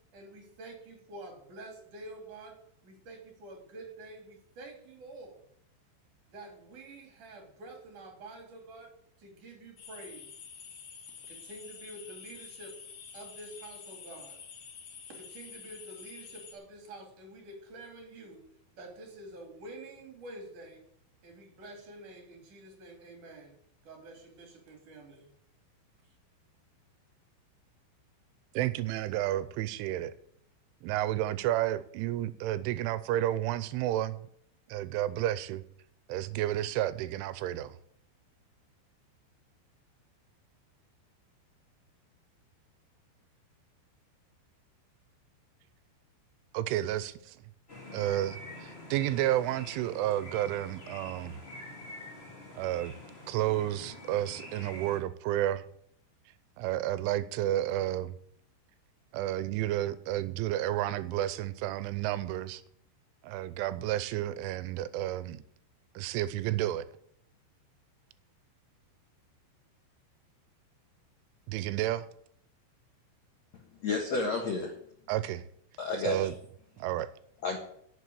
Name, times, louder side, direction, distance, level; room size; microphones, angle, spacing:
voice 1, 0.1-2.6 2.8-5.4 6.3-8.9 9.2-10.3 11.3-12.8 13.1-14.4 15.1-18.4 18.8-20.8 21.2-23.5 23.8-25.3, right 2 dB, 45° right, 4.1 m, -48 dB
sound 1, 9.8-16.5, left 7 dB, 55° left, 2.5 m, -48 dB
voice 2, 28.5-30.1 30.8-34.3 34.7-35.6 36.1-37.8 46.5-47.4 47.9-51.4 52.5-52.9 53.3-55.6 56.6-58.2 59.1-62.6 63.2-65.4 66.0-66.9 71.5-72.1 75.1-75.4 76.0-76.3 76.8-77.1, right 13 dB, 90° right, 3.1 m, -31 dB
sound 2, 47.7-55.0, left 1 dB, 30° left, 1.1 m, -47 dB
voice 3, 73.5-74.7 75.8-76.3 77.4-77.6, left 3 dB, 90° left, 1.5 m, -31 dB
11.0 x 7.3 x 8.5 m
omnidirectional pair, 5.5 m